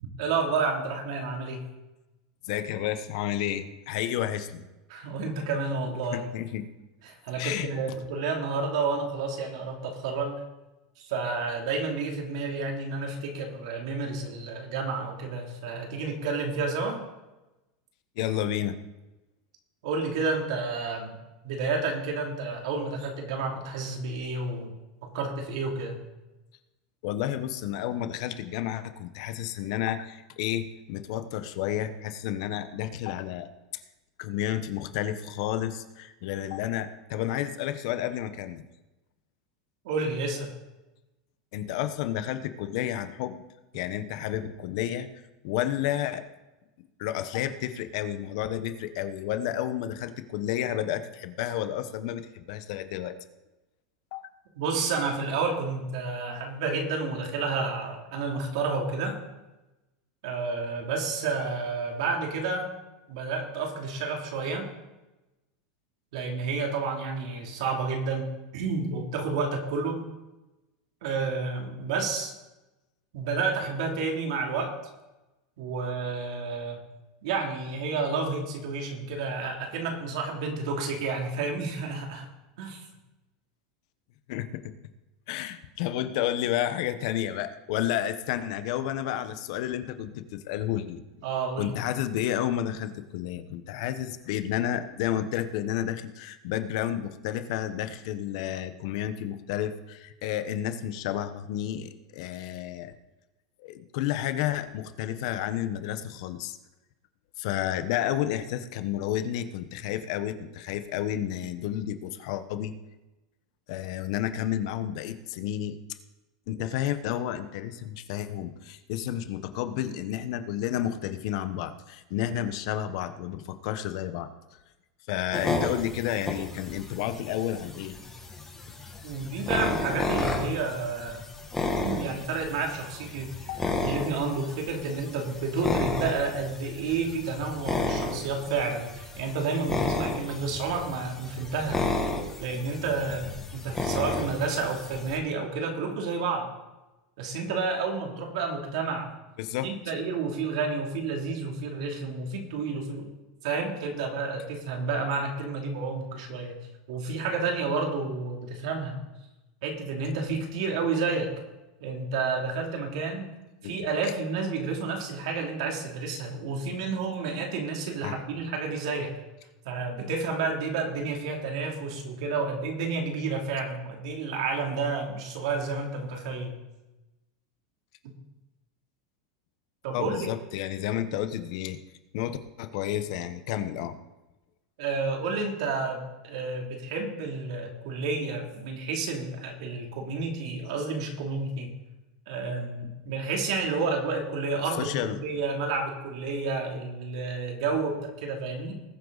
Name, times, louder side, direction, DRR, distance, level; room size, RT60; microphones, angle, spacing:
voice 1, 0.2-1.6 4.9-6.3 7.0-10.4 11.0-17.0 19.8-21.1 21.4-24.7 25.0-26.0 39.8-40.5 54.5-59.2 60.2-62.7 63.1-64.7 66.1-70.0 71.0-72.3 73.1-74.7 75.6-76.8 77.2-82.3 82.6-82.9 91.2-91.7 129.0-131.2 131.7-133.4 133.8-141.8 142.4-146.5 147.2-149.1 149.6-153.1 153.4-156.6 156.9-159.0 159.6-161.3 161.8-163.3 163.6-169.1 169.6-176.6 178.0-178.1 179.8-180.3 184.8-191.7 192.3-198.7, right 4 dB, 75° right, 1 dB, 2.9 m, -30 dB
voice 2, 2.4-4.7 6.1-6.7 7.3-8.0 18.2-18.8 27.0-33.5 34.2-38.6 41.5-43.4 43.7-45.1 45.4-46.2 47.0-53.2 54.1-54.3 84.3-84.7 85.3-91.0 91.6-102.9 103.6-106.6 107.4-112.7 113.7-115.8 116.5-124.3 125.1-128.0 133.5-133.6 149.4-149.7 163.6-163.8 168.0-168.2 179.9-181.8 182.1-184.0 194.8-195.2, left 11 dB, 65° left, 10 dB, 1.1 m, -31 dB
sound 1, 125.3-145.2, left 2 dB, 10° left, 2.1 m, -33 dB
20.0 x 7.9 x 4.1 m, 1.0 s
supercardioid pair, 130°, 3 cm